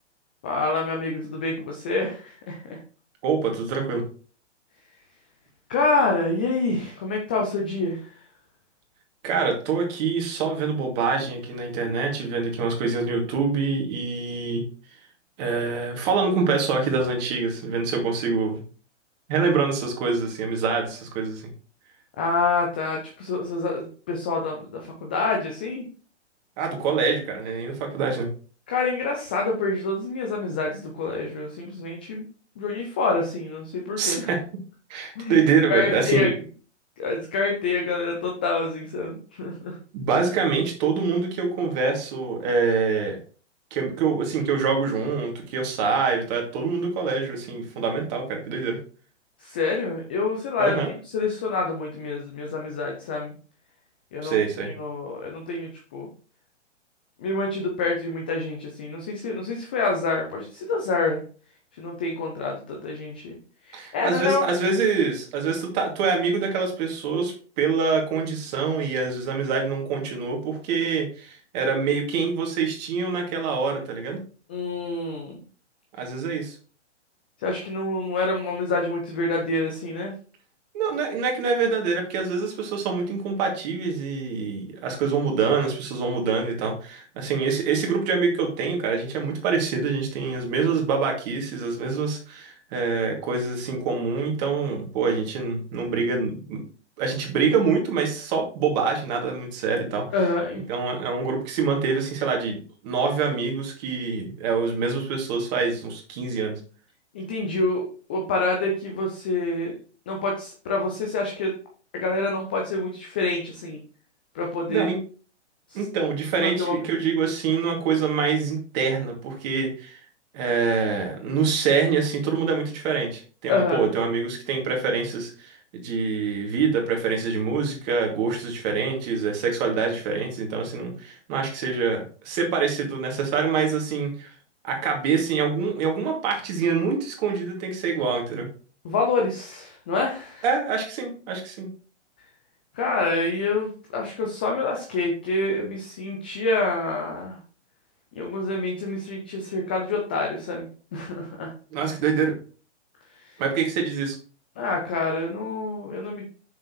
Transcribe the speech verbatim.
Fala, meu amigo, tudo bem com você? Opa, tudo tranquilo. Cara, e aí? Como é que tá o seu dia? Cara, tô aqui só vendo bobagem aqui na internet, vendo aqui umas coisinhas no YouTube e é, falando com o pessoal aqui das antigas, vendo se eu consigo, relembrando essas coisas assim, amizades, essas coisas assim. Ah, tá. Tipo, seus, seus- pessoal da, da faculdade, assim? Ah, do colégio, cara, nem da faculdade, né? Cara, é engraçado, eu perdi todas as minhas amizades do colégio. Eu simplesmente joguei fora, assim, não sei por quê. Que doideira, velho. Assim, Descartei a, descartei a galera total, assim, sabe? basicamente todo mundo que eu converso, é, que eu, que eu, assim, que eu jogo junto, que eu saio, tá? Todo mundo do colégio, assim, fundamental, cara, que doideira. Sério? Eu, sei lá, eu tenho Aham, selecionado muito minhas, minhas amizades, sabe? Eu não sei, sei. tenho, eu não tenho, tipo, me mantido perto de muita gente, assim. Não sei se, não sei se foi azar, pode ter sido azar de não ter encontrado tanta gente. É, Às na vezes, às real, vezes, às vezes tu, tá, tu é amigo daquelas pessoas pela condição e às vezes a amizade não continuou porque era meio quem vocês tinham naquela hora, tá ligado? hum, Às vezes é isso. você acha que não, não era uma amizade muito verdadeira, assim, né? Não, não é, não é que não é verdadeiro, é porque às vezes as pessoas são muito incompatíveis e as coisas vão mudando, as pessoas vão mudando e tal. Assim, esse, esse grupo de amigos que eu tenho, cara, a gente é muito parecido, a gente tem as mesmas babaquices, as mesmas é, coisas assim em comum, então, pô, a gente não briga. A gente briga muito, mas só bobagem, nada muito sério e tal. Aham. Então é um grupo que se manteve, assim, sei lá, de nove amigos que é as mesmas pessoas faz uns quinze anos. Entendi. O, a parada é que você não pode. Pra você, você acha que a galera não pode ser muito diferente, assim, pra poder Não, s- então, manter diferente que uma. eu digo assim, numa coisa mais interna, porque é, no cerne, assim, todo mundo é muito diferente. Tem, um- pô, Aham. tenho amigos que têm preferências de vida, preferências de música, gostos diferentes, é, sexualidades diferentes, então, assim, não, não acho que seja ser parecido necessário, mas, assim, a cabeça em algum, em alguma partezinha muito escondida tem que ser igual, entendeu? Valores, não é? É, acho que sim, acho que sim. Cara, aí eu acho que eu só me lasquei, porque eu me sentia. Em alguns ambientes eu me sentia cercado de otários, sabe? Nossa, que doideira. Mas por que que você diz isso? Ah, cara, eu não, eu não me.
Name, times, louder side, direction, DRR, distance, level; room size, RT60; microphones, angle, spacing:
voice 1, 0.4-2.8 5.7-8.2 22.2-25.9 28.7-32.2 32.6-34.4 35.2-35.4 35.7-36.4 37.0-39.8 49.4-50.8 51.1-53.3 54.1-54.4 54.6-56.1 57.2-61.2 61.7-63.4 63.6-64.5 74.5-75.4 77.4-80.1 100.1-100.7 107.1-107.8 108.1-109.8 110.1-111.6 111.9-113.8 114.3-114.9 115.7-115.8 116.4-117.0 123.5-123.9 138.8-140.4 142.7-147.4 148.2-151.5 153.1-153.4 154.6-156.2, left 3 dB, 10° left, 1 dB, 0.3 m, -27 dB
voice 2, 3.2-4.0 9.2-14.6 15.4-18.6 19.3-21.4 26.6-28.3 34.0-34.4 34.9-36.3 39.9-43.2 43.7-48.8 50.6-50.9 54.2-54.7 63.7-74.2 76.0-76.6 80.7-96.6 97.0-100.1 100.7-106.6 114.7-115.0 115.7-120.0 120.3-134.3 134.6-138.5 140.4-141.7 151.7-152.3 153.4-154.2, right 5 dB, 35° right, 1 dB, 2.5 m, -25 dB
7.4 x 6.6 x 3.1 m, 0.40 s
figure-of-eight pair, 120°, 35 cm